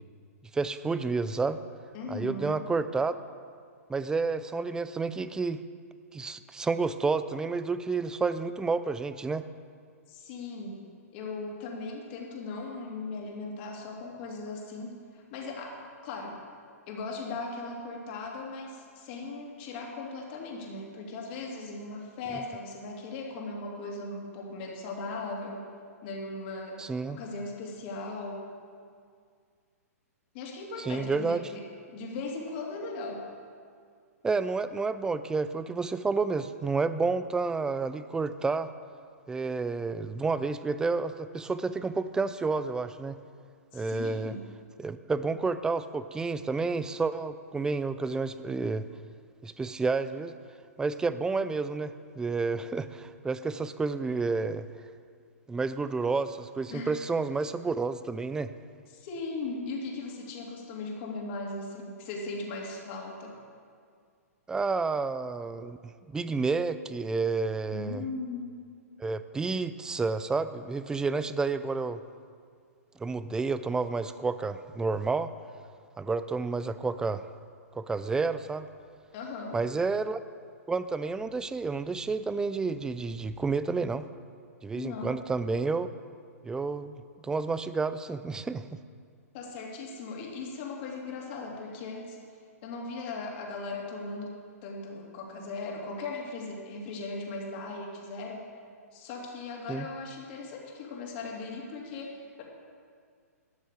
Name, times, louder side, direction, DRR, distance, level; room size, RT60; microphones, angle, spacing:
voice 1, 0.5-1.6 2.1-3.1 3.9-5.6 6.1-9.4 26.8-27.2 30.8-31.4 34.2-38.7 39.3-43.2 43.7-44.4 44.8-48.9 49.4-50.4 50.8-54.7 55.5-58.5 64.5-68.0 69.0-72.0 73.0-75.3 76.0-77.3 77.7-78.7 79.5-80.2 80.7-84.0 84.6-85.9 86.4-88.8 99.7-99.9, right 4 dB, 10° right, 13 dB, 0.4 m, -30 dB
voice 2, 1.9-2.5 10.1-10.8 11.1-15.8 16.0-16.4 16.9-25.7 26.0-28.4 30.3-33.3 43.7-44.4 56.7-56.9 58.9-63.4 67.7-68.5 79.1-79.6 84.7-85.2 89.3-92.2 92.6-98.4 98.9-102.4, left 3 dB, 45° left, -1 dB, 2.6 m, -38 dB
12.5 x 6.4 x 8.1 m, 2.1 s
hypercardioid pair, 125°, 8 cm